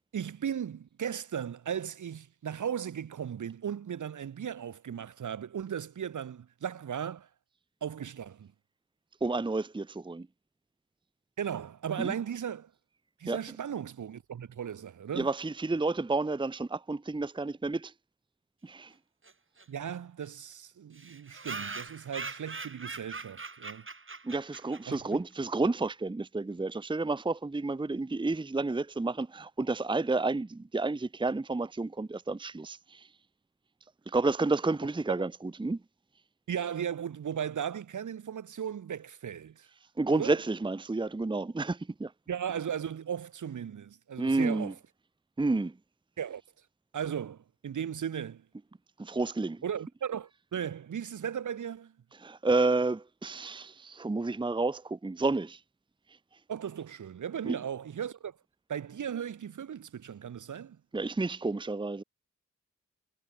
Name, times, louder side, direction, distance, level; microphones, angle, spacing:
voice 1, 0.1-7.3 7.8-8.5 11.4-12.7 13.2-15.3 19.7-23.9 24.9-25.0 36.5-39.7 40.1-40.4 42.3-44.8 46.2-46.4 46.9-48.4 49.6-51.9 56.5-58.4 58.7-60.8, right 8 dB, 80° right, 6.5 m, -36 dB
voice 2, 9.2-10.3 12.0-12.1 13.3-13.4 15.2-17.9 18.6-18.9 24.2-33.0 34.1-35.8 40.0-42.1 44.2-44.7 45.4-45.7 49.0-49.6 52.2-55.6 57.4-57.6 60.9-62.0, right 3 dB, 15° right, 0.8 m, -30 dB
sound 1, 19.2-19.3 19.6-19.7 19.9-20.0 20.2-20.3 20.9-25.2, right 4 dB, 45° right, 7.8 m, -41 dB
cardioid pair, 45°, 30 cm